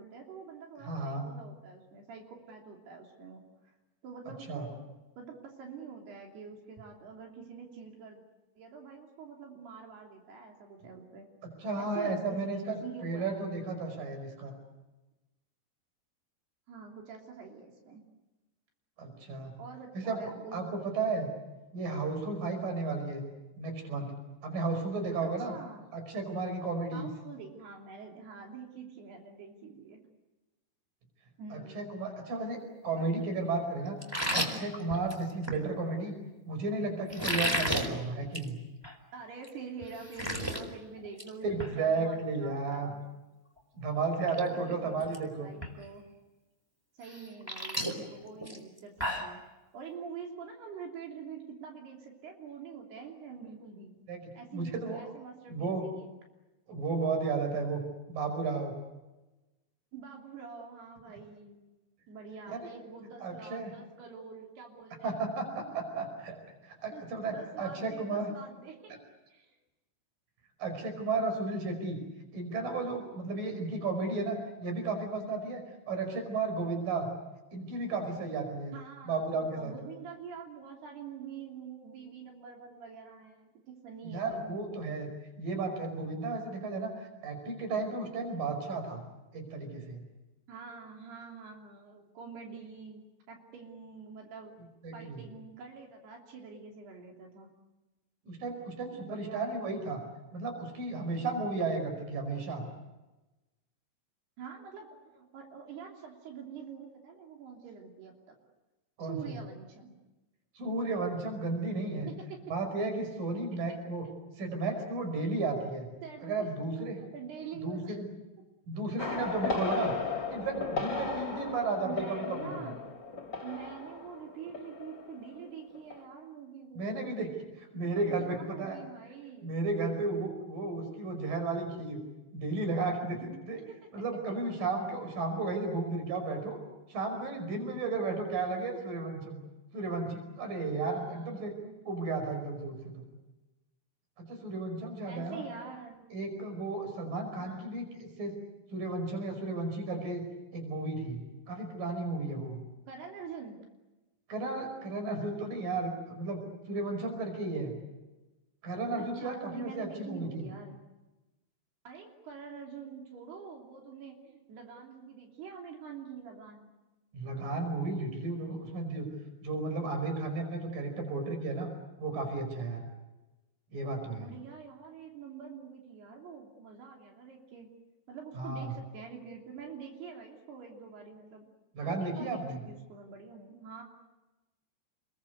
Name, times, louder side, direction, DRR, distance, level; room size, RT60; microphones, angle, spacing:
voice 1, 0.0-3.7 4.0-4.8 5.2-8.2 8.6-11.3 11.8-13.5 16.7-18.1 19.6-20.9 25.5-25.9 26.9-30.0 31.4-31.9 32.9-33.1 39.1-43.0 44.4-46.1 47.0-48.9 49.2-49.4 49.7-53.9 54.4-56.1 59.9-61.6 62.1-65.4 66.9-68.9 69.3-69.6 78.7-85.0 90.5-94.6 94.9-97.5 99.0-99.8 104.4-108.4 109.0-110.0 112.1-112.5 116.0-116.5 116.8-118.0 118.4-118.5 121.8-122.8 123.4-127.0 127.8-129.5 133.5-133.6 140.8-141.8 145.1-146.1 147.4-147.8 152.9-153.6 159.1-160.8 161.9-166.7 174.2-177.7 178.1-181.5 181.8-183.8, right 6 dB, 80° right, 1 dB, 5.1 m, -46 dB
voice 2, 0.8-1.3 4.5-4.7 11.6-14.5 19.0-19.5 19.9-21.3 21.7-23.2 23.6-24.1 24.4-25.6 25.9-27.1 31.5-34.0 34.3-36.2 36.5-38.6 41.4-42.9 43.8-45.5 54.1-54.2 54.5-55.1 55.5-55.9 56.7-57.8 58.1-58.7 62.5-62.6 63.2-63.7 65.0-66.4 66.6-68.3 70.6-72.0 72.3-77.1 77.5-78.7 79.1-79.7 84.0-85.1 85.4-89.0 89.3-90.0 94.8-95.2 98.3-100.0 100.3-102.7 109.0-109.4 110.6-112.1 112.5-114.1 114.4-115.9 116.2-117.0 117.6-118.1 118.7-119.9 120.3-122.6 126.8-128.8 129.4-132.0 132.3-133.6 133.9-136.6 136.9-139.4 139.7-141.5 141.9-143.1 144.2-145.4 146.1-148.4 148.7-150.2 150.5-152.6 154.3-156.4 156.7-157.7 158.6-160.5 167.1-169.1 169.4-171.7 172.0-172.8 173.7-174.2 178.4-178.7 181.8-182.6, right 3 dB, 60° right, 6 dB, 6.8 m, -33 dB
sound 1, 34.0-35.6 37.1-37.9 38.2-38.5 38.8-38.9 39.4-39.5 39.8-40.6 41.0-41.3 41.6-41.7 43.6-43.7 44.1-44.4 44.7-45.2 45.6-45.7 47.0-49.3, equal, 5° right, 4.0 m, -32 dB
sound 2, 119.0-125.4 125.7-126.0, left 4 dB, 30° left, 3.4 m, -36 dB
30.0 x 22.5 x 8.1 m, 1.1 s
omnidirectional pair, 4.5 m